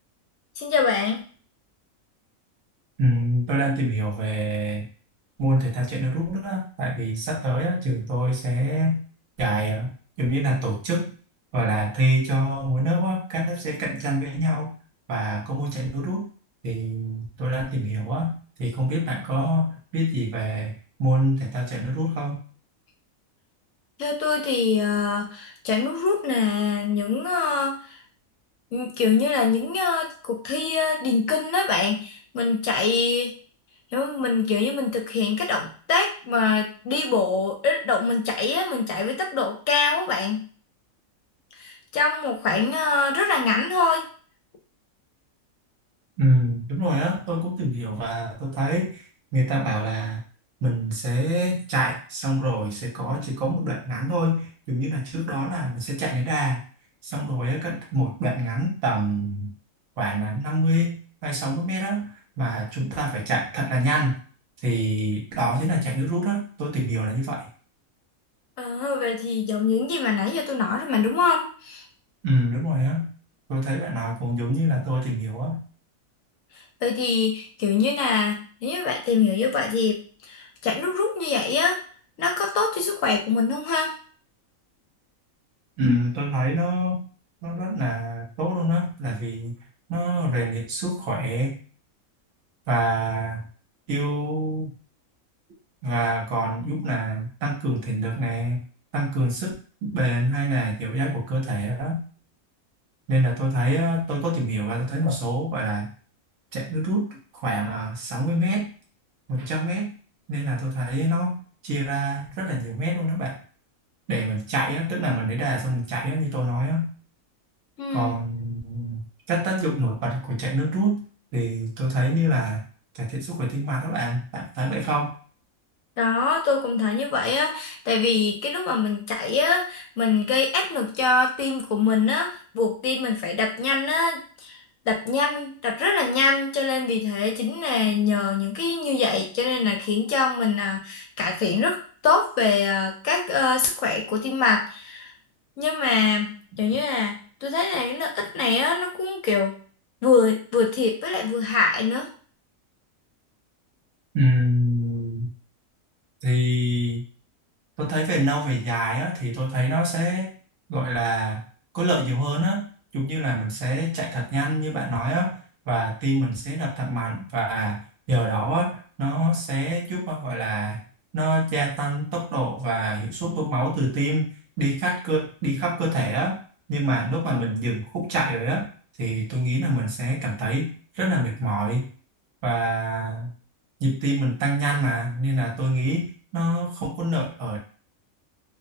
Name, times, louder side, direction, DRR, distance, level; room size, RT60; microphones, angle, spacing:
voice 1, 0.6-1.3 24.0-28.0 28.7-33.3 33.9-40.4 41.6-44.0 53.0-53.2 68.6-71.8 76.8-81.8 82.2-83.9 117.8-118.2 126.0-134.6 134.9-145.1 145.6-149.5 150.0-152.1, left 5 dB, 70° left, 3 dB, 1.0 m, -24 dB
voice 2, 3.0-4.9 5.4-9.0 9.4-11.1 11.5-14.7 15.1-16.3 16.6-20.7 21.0-22.4 46.2-49.0 49.3-50.2 50.6-56.6 57.0-59.5 60.0-64.2 64.6-67.5 72.2-73.1 73.5-75.6 85.8-87.0 87.4-89.5 89.9-91.6 92.7-93.5 93.9-94.7 95.8-98.6 98.9-102.0 103.1-105.9 106.5-108.7 109.3-109.9 110.3-111.4 111.6-113.4 114.1-116.9 117.9-121.0 121.3-122.6 123.0-125.1 154.1-155.3 156.2-157.0 157.8-160.3 160.7-161.4 161.7-162.7 162.9-165.4 165.7-167.8 168.1-170.8 171.1-174.3 174.6-176.4 176.7-178.7 179.0-181.9 182.4-183.3 183.8-187.6, right 1 dB, 70° right, 0 dB, 1.1 m, -25 dB
2.6 x 2.0 x 2.6 m, 0.40 s
omnidirectional pair, 1.5 m